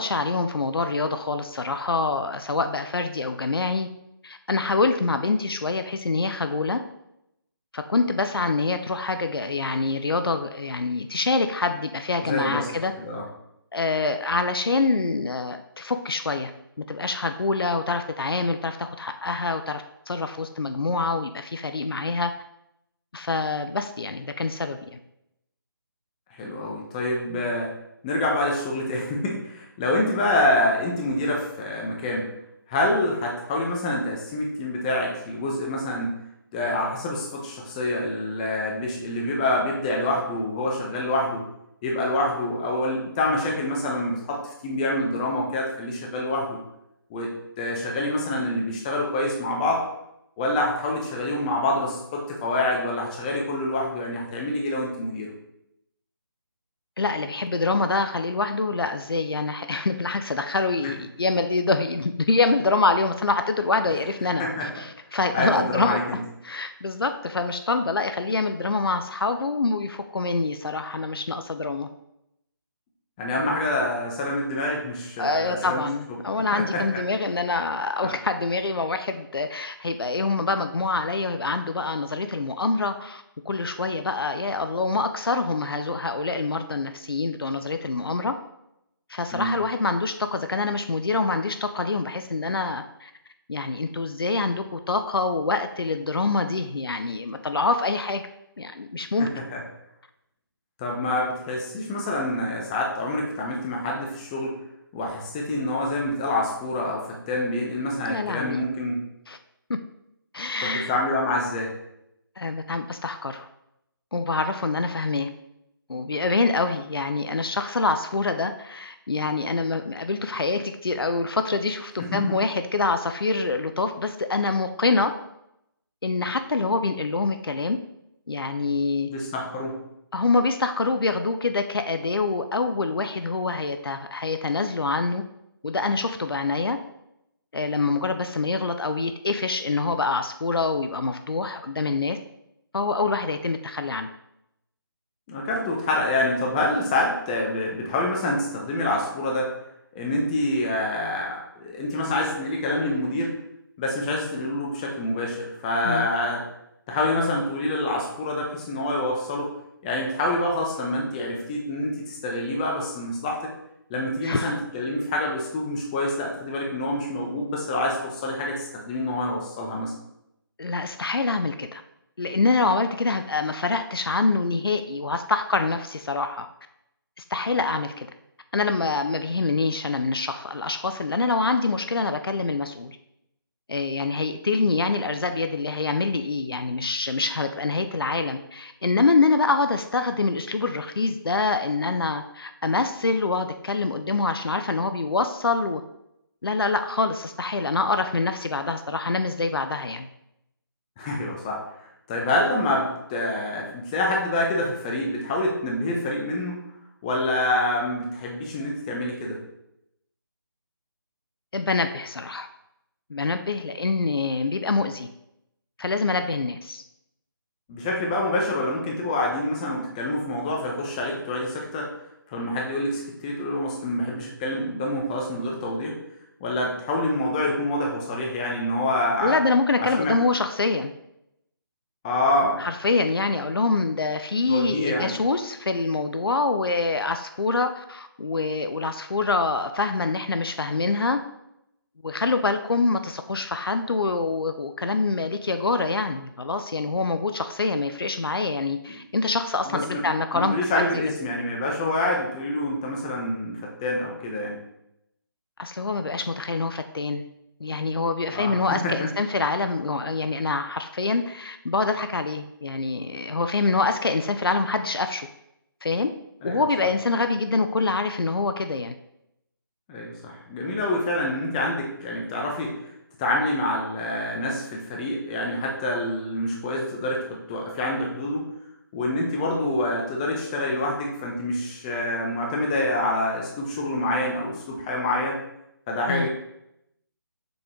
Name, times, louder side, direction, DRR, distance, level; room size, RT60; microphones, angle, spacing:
voice 1, 0.0-3.9 4.2-6.8 7.7-12.9 13.7-16.5 16.9-22.3 23.1-25.0 57.0-71.9 75.2-88.3 89.1-93.1 93.5-98.2 98.6-99.3 108.1-108.6 109.3-109.4 109.7-109.8 110.3-110.9 112.4-113.4 114.1-115.3 115.9-125.1 126.0-127.8 128.3-129.1 130.1-135.2 135.6-136.8 137.5-142.2 142.7-144.1 155.8-156.1 164.2-164.6 170.6-171.8 172.2-176.5 177.3-178.1 178.5-183.0 183.7-195.8 196.4-200.1 211.5-212.5 213.1-215.1 215.8-216.8 229.2-230.9 232.6-241.2 242.0-250.9 255.6-257.3 257.6-265.3 265.8-266.1 266.4-268.9 286.1-286.3, left 3 dB, 75° left, 8 dB, 0.5 m, -25 dB
voice 2, 12.2-12.7 13.0-13.2 26.3-27.7 28.0-32.3 32.7-36.1 36.5-41.4 41.8-46.6 47.1-47.3 47.6-49.8 50.4-55.3 64.4-64.7 65.3-66.2 73.2-75.8 76.4-76.8 78.0-78.1 89.3-89.6 99.5-99.6 100.8-104.5 104.9-109.0 110.6-111.7 122.0-122.4 129.1-129.8 145.3-149.5 149.9-153.3 153.8-156.4 156.9-159.5 159.8-163.4 163.9-169.9 201.0-201.6 202.1-206.6 207.0-209.4 217.7-221.9 222.3-225.9 226.4-229.4 229.8-230.1 232.0-232.6 234.5-235.1 248.9-249.0 249.6-250.0 250.3-254.6 258.3-259.0 266.4-266.6 269.9-272.8 273.2-278.5 278.9-285.4 285.9-286.3, left 1 dB, 20° left, -1 dB, 1.0 m, -26 dB
6.7 x 3.9 x 3.8 m, 0.81 s
figure-of-eight pair, 155°, 12 cm